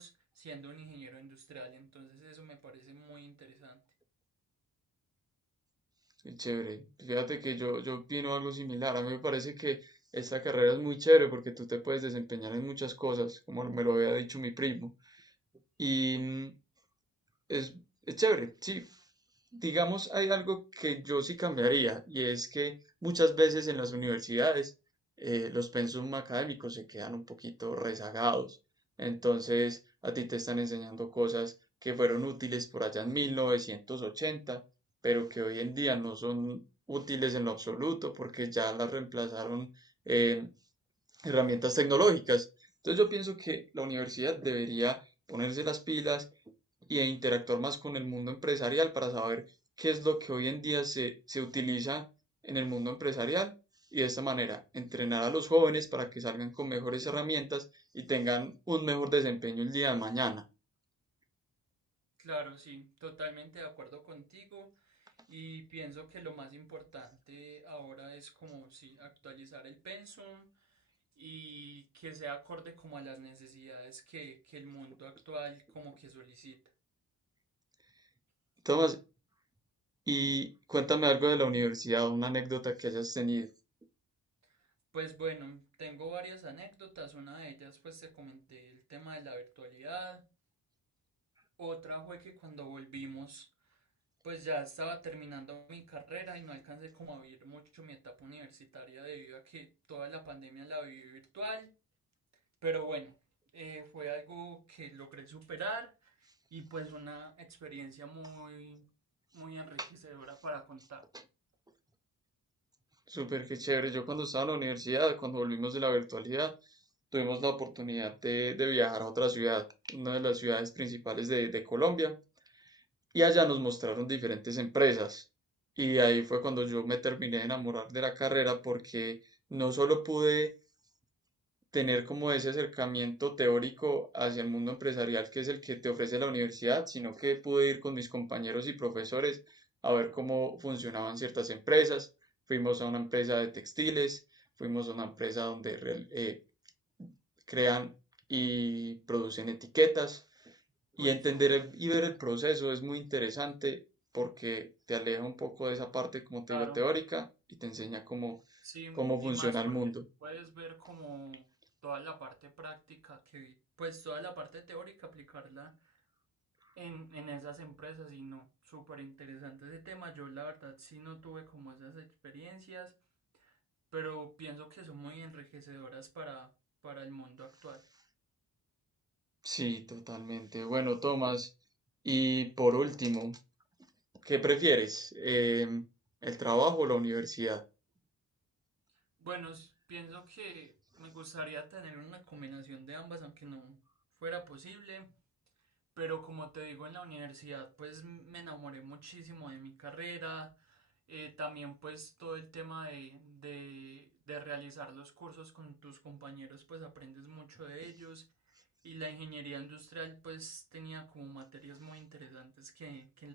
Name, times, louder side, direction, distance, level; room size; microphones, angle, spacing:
voice 1, 0.0-3.8 62.2-70.8 71.2-76.6 84.9-90.2 91.6-93.8 94.2-101.7 102.6-103.1 103.5-108.9 109.3-111.0 151.0-151.4 156.5-156.8 158.6-159.8 160.2-161.4 161.8-165.7 166.8-172.9 173.4-173.5 173.9-176.5 176.8-177.8 189.2-193.8 194.2-195.1 196.0-208.3 208.6-213.3, right 3 dB, 45° right, 0.7 m, -45 dB
voice 2, 6.2-15.2 15.8-16.5 17.5-17.7 18.1-18.9 19.5-22.8 23.0-24.7 25.2-28.6 29.0-31.5 31.8-34.6 35.0-36.6 36.9-39.7 40.1-40.5 41.2-42.5 42.8-45.0 45.3-46.3 46.9-49.4 49.8-52.1 52.4-53.5 53.9-57.6 57.9-60.4 78.7-79.0 80.1-83.5 113.1-116.5 117.1-122.2 123.1-125.2 125.8-129.2 129.5-130.5 131.7-139.4 139.8-142.1 142.5-144.2 144.6-146.4 147.5-147.9 148.3-150.2 151.0-153.8 154.1-158.4 159.0-160.0 179.4-181.5 182.0-183.4 184.2-185.8 186.2-187.6, right 1 dB, 10° right, 0.4 m, -32 dB
3.9 x 2.2 x 2.9 m
cardioid pair, 60°, 38 cm